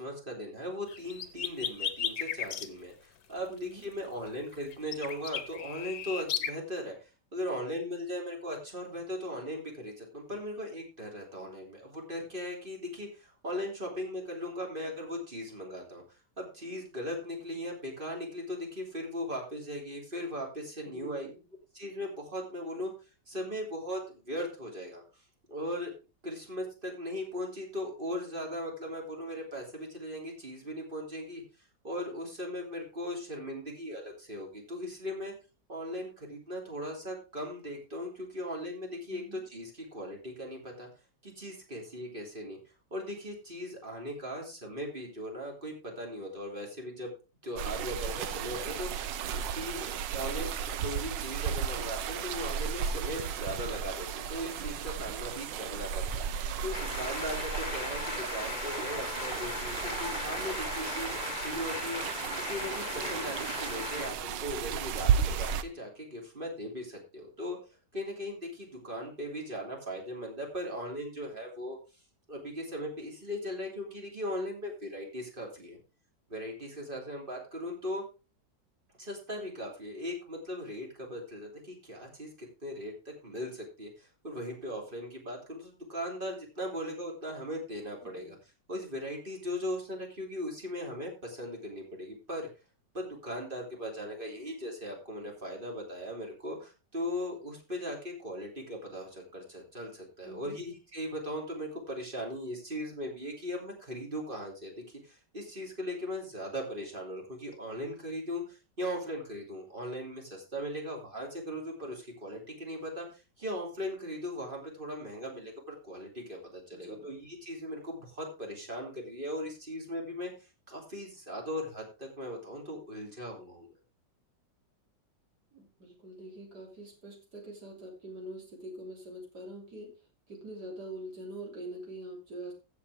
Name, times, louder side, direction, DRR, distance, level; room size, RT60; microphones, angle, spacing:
voice 1, 0.0-6.9 7.3-16.0 16.4-21.3 21.7-22.9 23.3-25.0 25.5-25.9 26.2-31.4 31.8-35.3 35.7-40.9 41.2-42.6 42.9-47.1 47.4-50.5 50.8-56.2 56.6-67.6 67.9-71.8 72.3-75.8 76.3-78.0 79.0-88.4 88.7-92.5 92.9-104.7 105.0-123.7, equal, 25° right, 0 dB, 3.3 m, -38 dB
sound 1, 0.9-2.7 4.7-6.5, left 9 dB, 70° left, 1.5 m, -34 dB
voice 2, 3.5-3.8 20.9-21.3 39.1-39.4 62.9-63.4 88.0-88.3 100.2-100.6 116.7-117.1 125.5-129.9 130.3-132.5, right 1 dB, 60° right, 1 dB, 3.6 m, -44 dB
Noche campo, 47.6-65.6, right 8 dB, 80° right, 1.4 m, -34 dB
sound 2, 56.7-64.1, left 3 dB, 25° left, 1.6 m, -37 dB
15.0 x 7.0 x 3.6 m, 0.31 s
omnidirectional pair, 2.0 m